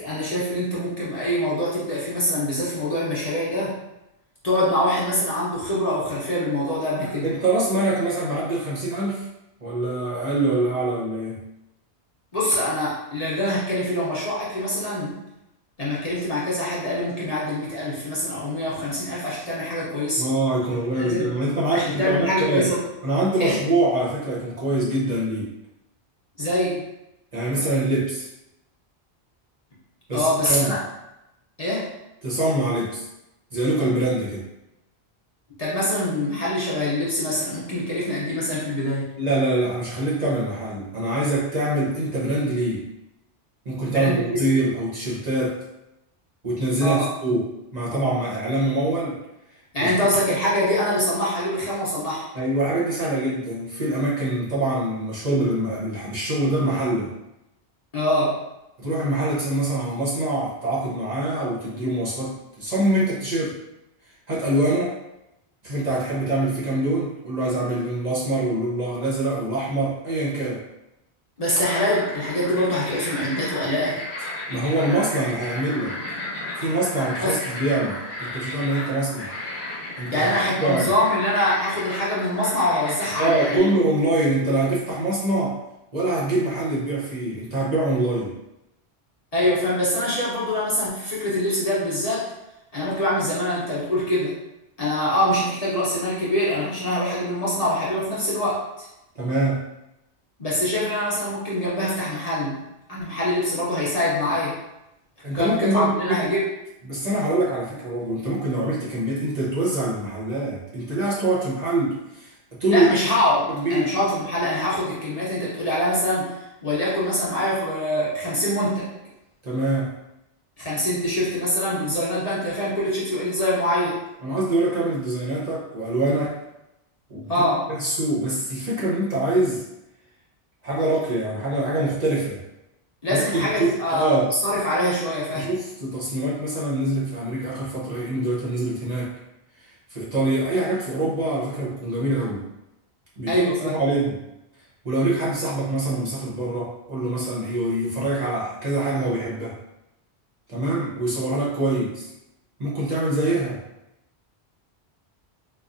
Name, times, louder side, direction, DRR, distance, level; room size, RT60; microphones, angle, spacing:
voice 1, 0.0-3.7 4.4-7.3 12.3-15.2 15.8-20.2 21.0-21.3 21.7-22.8 23.4-23.6 26.4-26.8 30.1-30.8 31.6-31.9 35.6-39.1 43.9-44.4 46.8-47.1 49.7-52.3 57.9-58.4 71.4-74.0 77.2-77.4 80.1-83.7 89.3-92.2 92.7-94.4 94.8-98.9 100.4-102.6 102.9-104.6 105.3-106.4 112.7-118.9 120.6-124.0 127.3-127.7 133.0-135.5 143.3-143.8, left 1 dB, 40° left, -7 dB, 0.8 m, -24 dB
voice 2, 7.0-9.3 9.6-11.4 20.2-22.7 23.0-25.5 27.3-28.3 30.1-30.7 32.2-33.1 33.5-34.5 39.2-42.9 43.6-45.6 46.4-49.2 49.8-49.9 52.3-57.1 58.8-63.6 64.3-65.0 65.6-70.6 74.5-76.0 76.6-79.3 80.0-80.9 83.2-85.6 85.9-88.3 99.1-99.7 105.2-106.2 106.8-112.3 112.6-112.8 113.5-113.9 119.4-119.9 124.2-126.4 127.1-129.6 130.6-132.4 133.1-134.3 135.3-139.1 139.6-142.4 143.2-144.2 144.8-149.6 150.5-152.0 152.6-153.6, right 2 dB, 40° right, -7 dB, 0.9 m, -24 dB
sound 1, 71.6-83.6, left 1 dB, 75° left, 1.2 m, -34 dB
4.0 x 2.6 x 2.5 m, 0.89 s
omnidirectional pair, 1.1 m